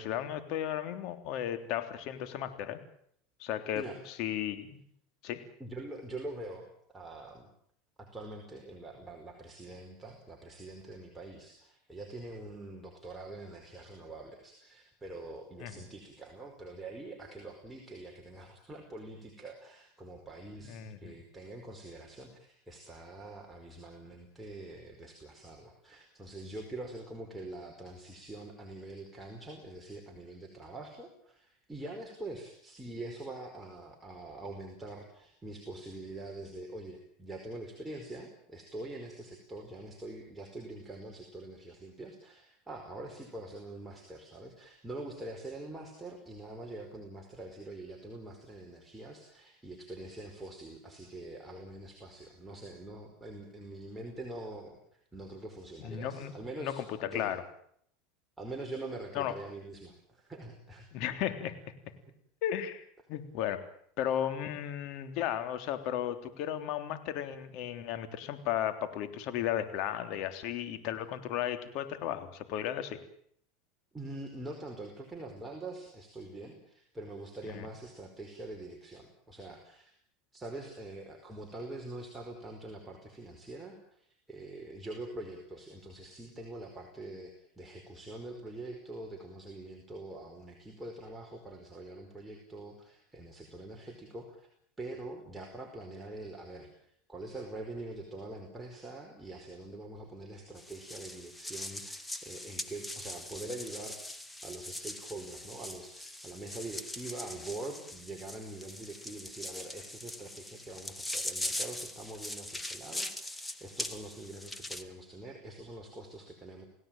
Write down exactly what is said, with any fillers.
universidad donde estoy ahora mismo eh, está ofreciendo ese máster, ¿eh? O sea que Mira, si... Sí, yo lo, yo lo veo ah, actualmente en la, la- la presidenta, la presidenta de mi país. Ella tiene un doctorado en energías renovables, pero, y es ujú, científica, ¿no? Pero de ahí a que lo aplique y a que tengamos una política como país ujú, que tenga en consideración, está abismalmente desplazado. Entonces yo quiero hacer como que la transición a nivel cancha, es decir, a nivel de trabajo, y ya después, si eso va a, a aumentar mis posibilidades de, oye, ya tengo la experiencia, estoy en este sector, ya me estoy, ya estoy brincando al sector de energías limpias. Ah, ahora sí puedo hacer un máster, ¿sabes? No me gustaría hacer el máster y nada más llegar con el máster a decir, oye, ya tengo un máster en energías y experiencia en fósil, así que ábreme un espacio. No sé, no, en, en mi mente no, no creo que funcionaría no, así. no, Al no menos computa, yo no. claro. Al menos yo no me No, reclutaría a mí no. mismo. Bueno, pero mm, ya, o sea, pero tú quieres más un máster en, en administración para pulir tus habilidades blandas y así, y tal vez controlar el equipo de trabajo, se podría decir. Mm, No tanto, creo que en las blandas estoy bien, pero me gustaría Ujú, más estrategia de dirección. O sea, sabes, Eh, como tal vez no he estado tanto en la parte financiera, eh, yo veo proyectos, entonces sí tengo la parte de, de ejecución del proyecto, de cómo seguimiento a un equipo de trabajo para desarrollar un proyecto en el sector energético, pero ya para planear el, a ver, cuál es el revenue de toda la empresa y hacia dónde vamos a poner la estrategia de dirección, eh, en qué, o sea, poder ayudar a los stakeholders, ¿no? A los, a la mesa directiva, al board, llegar al nivel directivo y decir, a ver, esta es la estrategia que vamos a hacer. El mercado se está moviendo hacia este lado, estos son los ingresos que podríamos tener, estos son los costos que tenemos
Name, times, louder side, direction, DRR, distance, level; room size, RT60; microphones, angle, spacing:
voice 1, 0.0-2.8 3.4-4.8 5.2-5.4 15.6-15.8 20.6-21.1 55.8-56.3 56.6-57.4 59.1-59.3 60.9-61.5 62.4-63.6 64.0-73.0 77.5-77.6, left 10 dB, 60° left, 9 dB, 3.4 m, -35 dB
voice 2, 5.6-7.5 8.0-57.4 58.4-60.9 73.9-79.9 80.3-94.5 94.8-104.0 104.4-116.6, right 2 dB, 10° right, 0 dB, 4.9 m, -44 dB
sound 1, 100.6-114.8, left 1 dB, 10° left, 2.1 m, -41 dB
29.5 x 17.5 x 9.1 m, 0.68 s
supercardioid pair, 115°, 0 cm